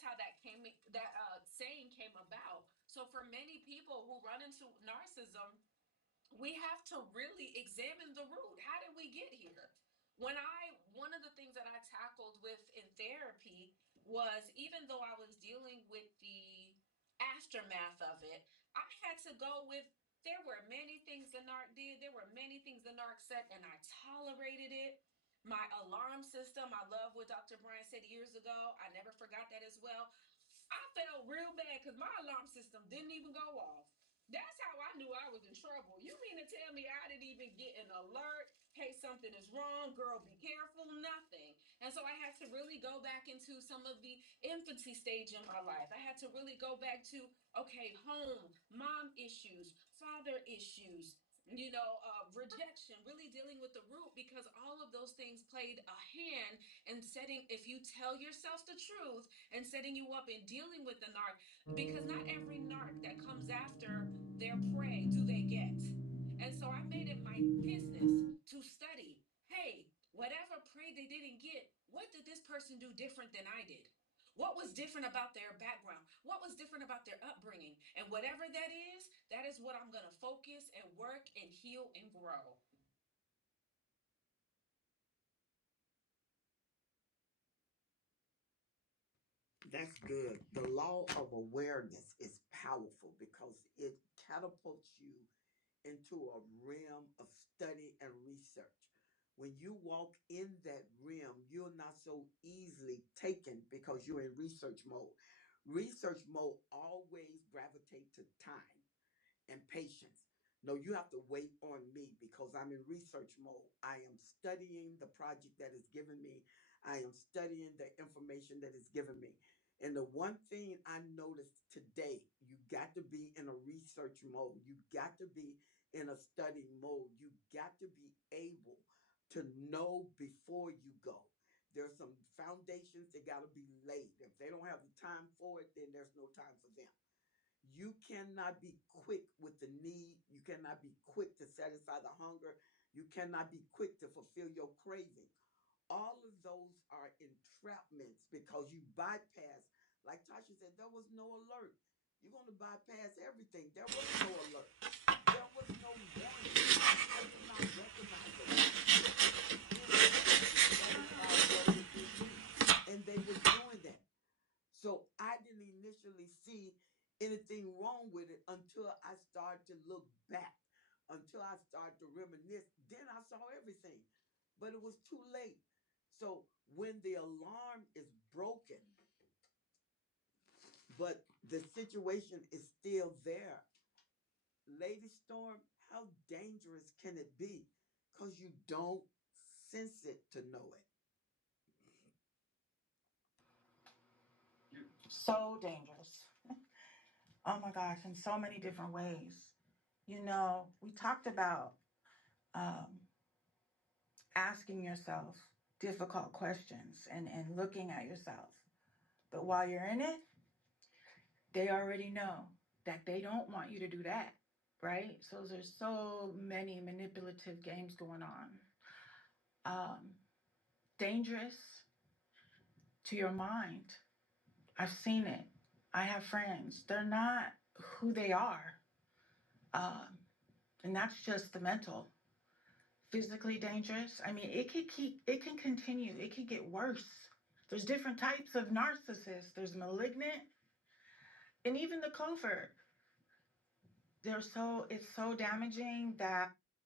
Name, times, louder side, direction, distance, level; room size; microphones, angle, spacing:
voice 1, 0.0-2.6 2.9-5.6 6.3-9.7 10.2-13.7 14.0-16.7 17.2-19.9 20.2-24.9 25.4-33.8 34.3-38.4 38.7-47.3 47.5-49.7 50.0-51.1 51.5-64.0 64.3-65.9 66.4-68.2 68.5-69.2 69.5-69.8 70.1-73.8 74.4-82.5, right 4 dB, 50° right, 3.0 m, -49 dB
sound 1, 61.7-68.3, right 3 dB, 70° left, 4.4 m, -40 dB
voice 2, 89.6-95.2 95.8-98.7 99.4-108.7 109.5-110.1 110.6-119.5 119.8-125.5 125.9-128.8 129.3-131.2 131.7-136.9 137.6-142.5 142.9-145.3 145.9-149.6 150.0-151.7 152.2-154.7 155.2-156.6 157.1-158.8 159.7-162.4 162.9-164.0 164.7-166.7 167.2-170.5 171.1-174.0 174.6-175.6 176.1-176.4 176.7-178.9 180.5-183.6 184.7-187.6 188.1-189.0 189.5-190.8, left 2 dB, 50° left, 1.4 m, -49 dB
sound 2, 153.9-154.5 154.8-162.8 163.2-163.9, right 8 dB, 65° right, 1.1 m, -33 dB
voice 3, 194.7-197.0 197.4-199.5 200.1-201.7 202.5-203.0 204.3-205.4 205.8-208.5 209.3-210.2 211.0-211.2 211.5-212.5 212.9-214.3 214.8-219.2 219.6-220.1 221.0-221.8 223.0-224.0 224.8-225.4 225.9-228.7 229.7-230.2 230.8-232.0 233.1-237.3 237.7-240.4 241.0-242.7 244.2-246.5, left 1 dB, 5° left, 1.9 m, -42 dB
13.5 x 6.3 x 2.3 m
head